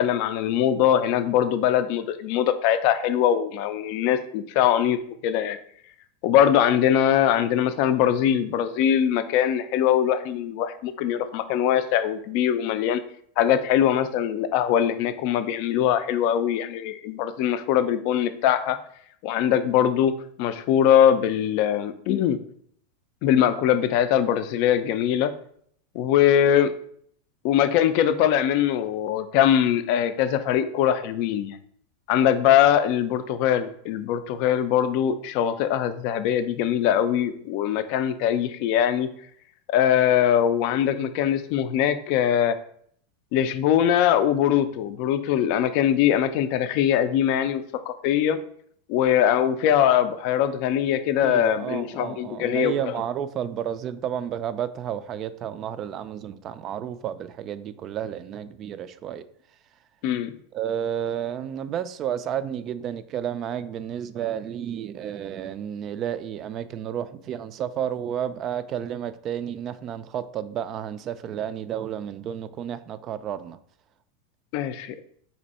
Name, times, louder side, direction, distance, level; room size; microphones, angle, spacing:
voice 1, 0.0-5.0 5.2-5.6 6.2-13.0 13.4-18.8 19.2-20.1 20.4-22.4 23.2-25.3 25.9-26.7 27.4-31.6 32.1-39.1 39.7-42.6 43.3-48.4 48.9-53.0 60.0-60.3 74.5-75.0, left 10 dB, 60° left, 0.3 m, -22 dB
voice 2, 51.2-59.2 60.5-73.6, right 9 dB, 40° right, 0.3 m, -31 dB
4.2 x 2.6 x 4.1 m
hypercardioid pair, 110°, 0 cm